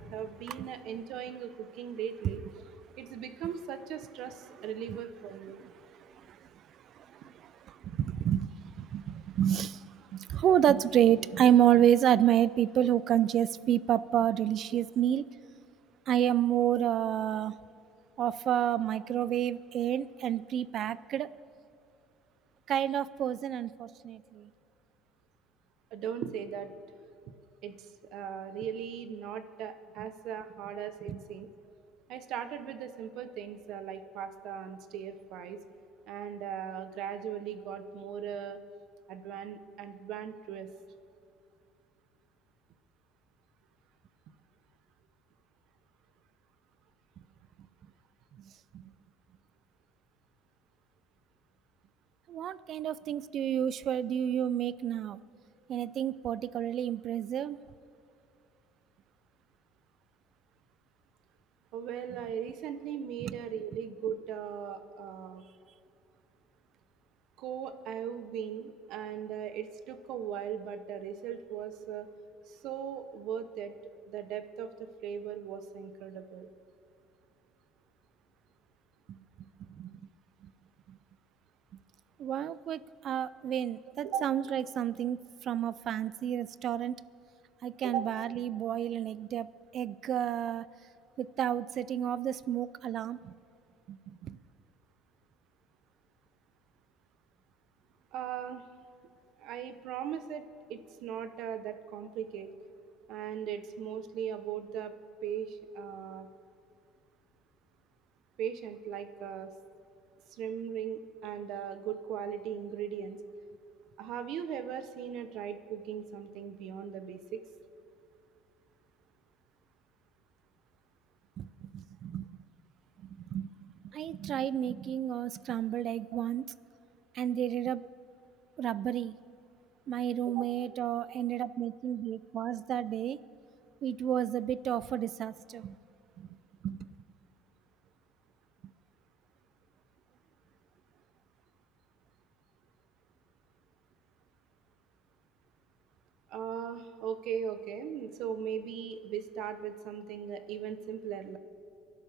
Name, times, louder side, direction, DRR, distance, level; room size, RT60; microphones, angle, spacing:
voice 1, 0.1-2.4 3.0-5.6 25.9-26.7 27.6-27.8 28.1-31.5 32.1-35.6 36.1-38.6 39.1-40.7 61.7-65.4 67.4-72.1 72.5-73.8 74.1-74.7 75.0-76.5 84.1-84.3 87.8-88.1 98.1-98.6 99.4-100.4 100.7-102.5 103.1-104.9 105.2-106.3 108.4-109.5 110.3-113.2 114.0-117.4 130.3-130.4 146.3-151.4, right 8 dB, 55° right, 10 dB, 0.9 m, -38 dB
voice 2, 7.7-9.8 10.1-15.2 16.1-17.5 18.2-21.3 22.7-24.5 31.1-31.2 48.7-48.9 52.3-55.2 55.7-57.6 63.2-63.4 79.1-79.2 79.8-79.9 80.9-81.0 82.2-87.0 87.6-89.5 89.7-90.7 91.2-93.3 93.9-94.0 94.2-94.4 121.4-121.5 121.7-122.2 123.2-123.5 123.9-126.4 127.1-127.8 128.6-129.1 129.9-133.2 133.8-135.8 136.2-136.3 136.6-136.9, right 10 dB, 40° right, 18 dB, 0.4 m, -29 dB
28.5 x 11.5 x 3.5 m, 2.6 s
cardioid pair, 165°, 0 cm